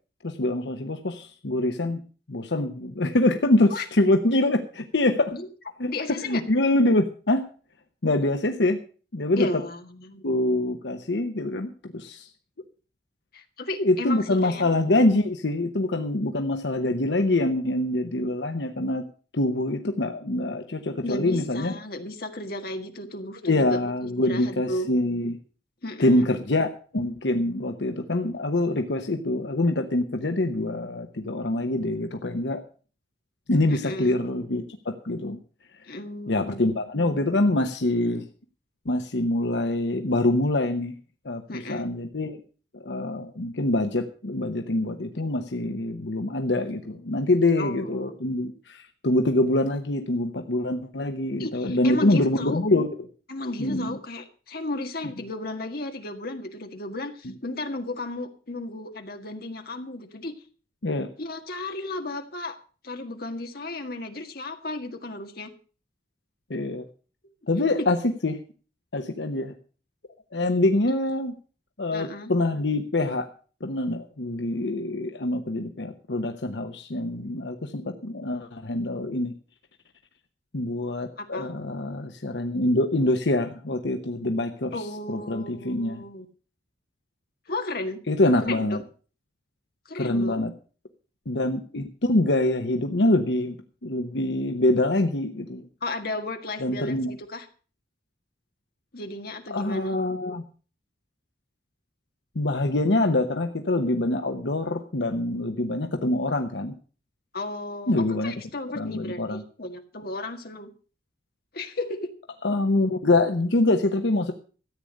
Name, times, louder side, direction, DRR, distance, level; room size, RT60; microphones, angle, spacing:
voice 1, 0.2-2.0 2.3-5.3 5.8-5.9 6.2-7.5 8.0-8.8 9.1-9.5 10.2-12.3 13.8-19.0 19.3-21.7 23.4-25.4 26.0-32.6 33.5-35.4 36.3-38.2 38.8-40.9 41.2-42.4 42.7-52.9 53.6-54.0 57.2-57.3 60.8-61.1 66.5-66.8 67.5-68.4 68.9-69.5 70.3-71.3 71.8-73.3 73.6-79.3 80.5-86.0 88.1-88.8 90.0-90.5 91.3-93.6 93.8-95.7 96.6-97.2 99.5-100.4 102.3-106.7 107.9-108.3 108.8-109.4 112.4-114.3, left 2 dB, 80° left, 5 dB, 1.0 m, -25 dB
voice 2, 5.9-6.4 9.4-10.3 13.3-14.6 21.0-23.8 24.2-24.9 25.8-26.4 33.7-34.2 35.9-36.8 41.5-41.9 47.6-48.1 51.4-52.6 53.3-60.3 61.2-62.6 62.8-65.5 71.9-72.3 81.2-81.5 84.7-86.3 87.5-88.0 88.4-88.6 89.9-90.4 95.8-97.5 98.9-100.0 107.3-107.9 108.2-110.7 111.5-112.1, left 2 dB, 60° left, 5 dB, 1.8 m, -34 dB
14.0 x 8.7 x 6.5 m, 0.40 s
head